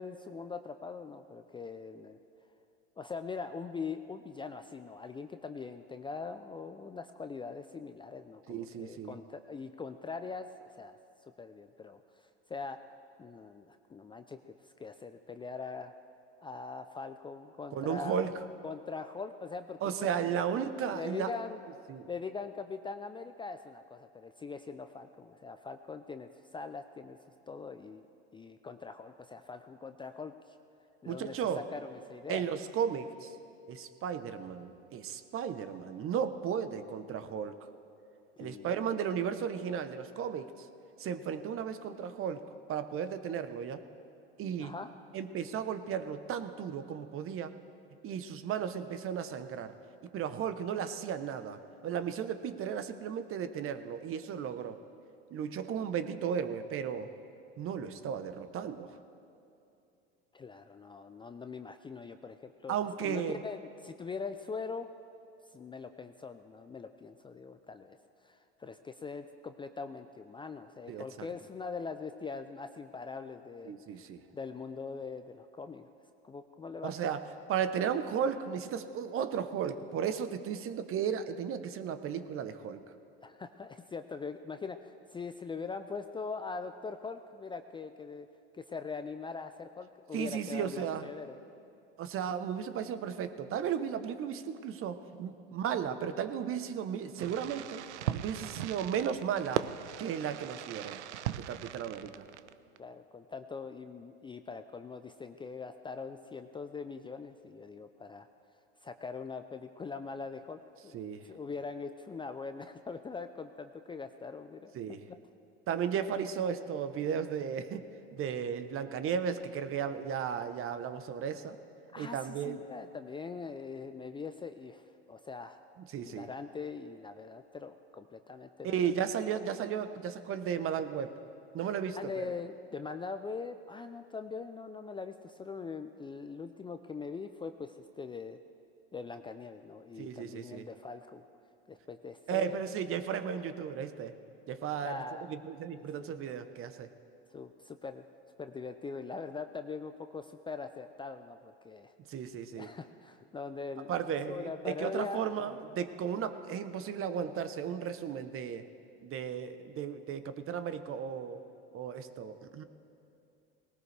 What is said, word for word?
en su mundo atrapado, no, pero que... O sea, mira, un, vi, un villano así, ¿no? Alguien que también tenga oh, unas cualidades similares, ¿no? Como sí, sí, sí. Contra, y contrarias, o sea, súper bien, pero, o sea, no, no manches, que, pues, que hacer pelear a, a Falcon contra... Con un Hulk. Contra Hulk, o sea, porque... O sea, la única... Le digan, la... sí. le digan Capitán América es una cosa, pero él sigue siendo Falcon, o sea, Falcon tiene sus alas, tiene sus todo, y, y contra Hulk, o sea, Falcon contra Hulk... Muchacho, en los cómics, Spider-Man, Spider-Man no puede contra Hulk. El Spider-Man del universo original de los cómics se enfrentó una vez contra Hulk para poder detenerlo, ¿ya? Y Ajá. empezó a golpearlo tan duro como podía y sus manos empezaron a sangrar. Y, pero a Hulk no le hacía nada. La misión de Peter era simplemente detenerlo y eso logró. Luchó como un bendito héroe, pero no lo estaba derrotando. Claro, no, no, no me imagino yo, por ejemplo. Aunque... Si tuviera, si tuviera el suero, me lo pienso, no me lo pienso, digo, tal vez. Pero es que ese es completamente humano, o sea, sí, porque es una de las bestias más imparables de, sí, sí. del mundo de, de los cómics. ¿Cómo, cómo le va o sea, a para tener a un Hulk necesitas otro Hulk. Por eso te estoy diciendo que era, tenía que ser una película de Hulk. Es cierto, imagina, si, si le hubieran puesto a Doctor Hulk, mira, que, que, que se reanimara a ser Hulk. Sí, sí, sí, o sea, o sea, me hubiese parecido perfecto. Tal vez la película hubiese sido incluso mala, pero tal vez hubiese sido, seguramente, hubiese sido menos mala que la que nos dieron de Capitán América. Claro, con tanto, y, y para colmo dicen que gastaron cientos de millones, y yo digo, para... sacar una película mala de Hulk, sí. hubieran hecho una buena, la verdad, con tanto que gastaron. Mira. Sí. También Jeff hizo estos videos de, de Blancanieves, que creo que ya, ya, ya hablamos sobre eso. Y ah, también... Sí, también eh, me vi ese, y, o sea, sí, sí. y la verdad, pero completamente... Y ya salió, ya salió, ya sacó el de Madame Web. No me lo he visto. Ah, de, de Madame Web, ah, no, también no, no me la he visto, solo me, el último que me vi fue pues este de... de Blancanieves, ¿no? Y sí, sí, sí, sí. de Falcon, después de este... Eh, pero sí, Jeff es buen youtuber, ¿viste? Jeff ah, disfruta sus videos que hace. Súper, súper divertido y la verdad también un poco súper acertado, ¿no? Porque... Sí, sí, sí. Donde aparte, ¿de qué otra forma? De, con una, es imposible aguantarse un resumen de, de, de, de Capitán América o, o esto...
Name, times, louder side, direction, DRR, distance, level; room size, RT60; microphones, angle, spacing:
voice 1, 0.0-2.2 3.0-10.5 10.7-12.8 13.2-15.9 16.4-18.3 18.6-19.8 20.2-20.4 20.9-21.6 22.1-27.2 27.5-28.1 28.3-30.6 31.0-32.4 38.4-38.7 44.6-44.9 60.3-64.9 65.5-73.7 74.3-75.9 76.2-77.1 83.2-88.3 88.5-91.4 98.1-98.2 98.5-98.6 102.8-108.3 108.8-114.7 115.1-115.2 121.9-125.6 126.0-129.1 131.9-138.4 138.9-141.2 141.7-142.6 144.8-145.4 145.7-146.2 147.3-148.0 148.4-151.9 152.5-155.5, left 4 dB, 15° left, 8 dB, 0.4 m, -42 dB
voice 2, 8.5-9.1 17.7-18.4 19.8-21.3 21.9-22.1 31.1-31.6 32.3-33.3 33.7-37.6 38.4-40.5 41.0-42.4 42.7-43.8 44.4-44.7 45.1-47.5 48.0-49.7 50.1-51.6 51.8-54.8 55.3-57.1 57.6-58.9 62.7-63.4 70.9-71.3 73.7-74.2 76.8-77.2 77.5-82.8 90.1-91.0 92.0-97.8 98.1-99.6 100.0-101.0 101.3-102.1 110.9-111.2 114.7-115.0 115.7-117.8 118.1-121.6 122.0-122.6 125.9-126.3 128.6-131.2 131.5-132.3 140.0-140.6 142.3-144.1 144.5-145.0 145.3-146.9 152.1-152.7 153.9-158.6 159.0-161.4 161.7-162.6, right 8 dB, 40° right, 11 dB, 1.0 m, -35 dB
Fireworks, 97.2-102.8, right 12 dB, 85° right, 0.5 m, -39 dB
19.0 x 18.5 x 3.4 m, 2.7 s
hypercardioid pair, 95°, 33 cm